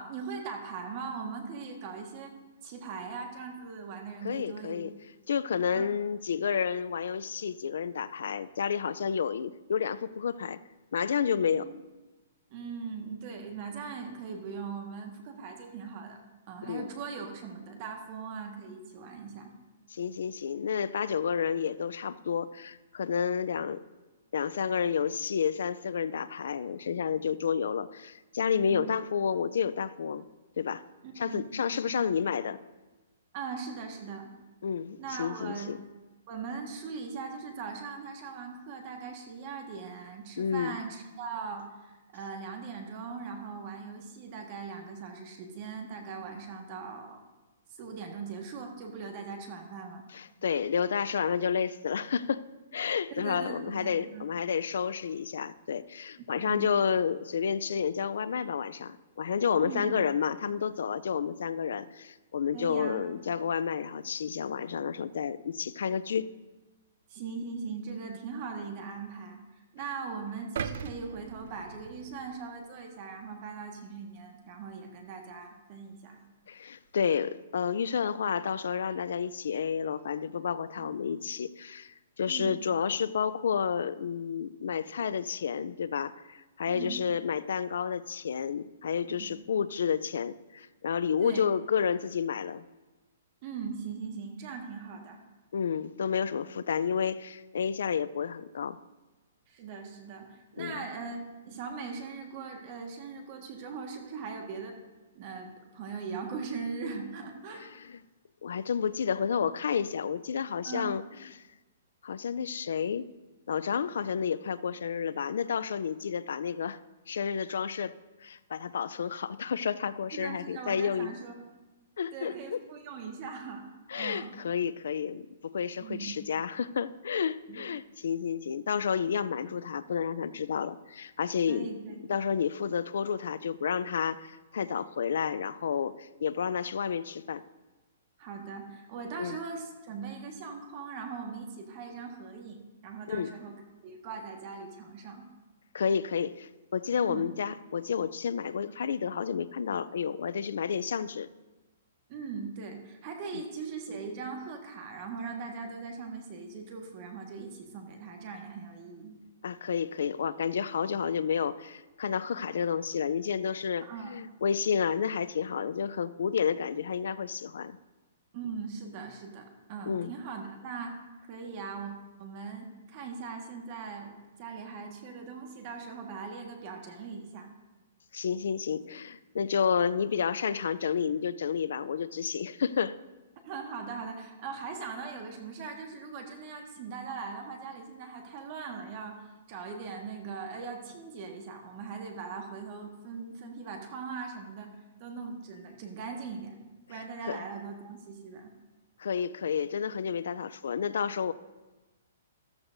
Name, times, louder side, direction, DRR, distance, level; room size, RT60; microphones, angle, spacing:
voice 1, 0.0-2.3 2.6-4.8 5.7-5.9 11.4-11.7 12.5-16.2 16.5-19.5 28.7-28.9 31.0-31.6 31.9-32.1 33.3-34.3 35.0-35.8 36.3-47.2 47.8-50.0 53.1-54.2 56.3-56.7 59.6-59.9 62.5-63.0 67.1-69.4 69.7-76.2 80.8-80.9 82.3-82.6 86.7-87.0 89.1-89.4 91.2-91.4 93.4-95.2 99.5-104.8 105.1-107.7 110.6-111.0 120.1-121.4 122.1-124.4 125.8-126.1 127.5-127.6 131.5-132.0 138.2-143.5 143.8-145.2 147.0-147.2 152.1-159.2 163.8-164.2 168.3-171.0 171.3-171.9 172.2-177.5 183.4-196.5 196.9-198.5, right 5 dB, 35° right, 3 dB, 1.6 m, -40 dB
voice 2, 4.2-4.9 5.3-10.6 10.9-11.7 16.6-16.9 19.9-23.8 24.3-30.2 30.6-30.8 31.2-32.6 34.6-35.8 40.4-40.8 50.1-52.4 52.7-66.3 76.5-92.6 95.5-98.8 100.6-100.9 107.8-108.0 108.4-111.4 112.0-113.1 113.5-116.8 117.1-117.9 118.2-121.1 122.0-122.6 123.9-131.7 132.1-137.4 139.2-139.3 143.1-143.3 145.7-151.3 153.3-153.4 159.4-167.8 169.9-170.1 178.1-182.9 197.3-197.4 199.0-201.3, left 7 dB, 75° left, 16 dB, 0.4 m, -30 dB
sound 1, 70.6-72.7 73.2-73.3, right 7 dB, 60° right, 0.5 m, -39 dB
14.0 x 13.5 x 2.7 m, 1.2 s
hypercardioid pair, 165°, 0 cm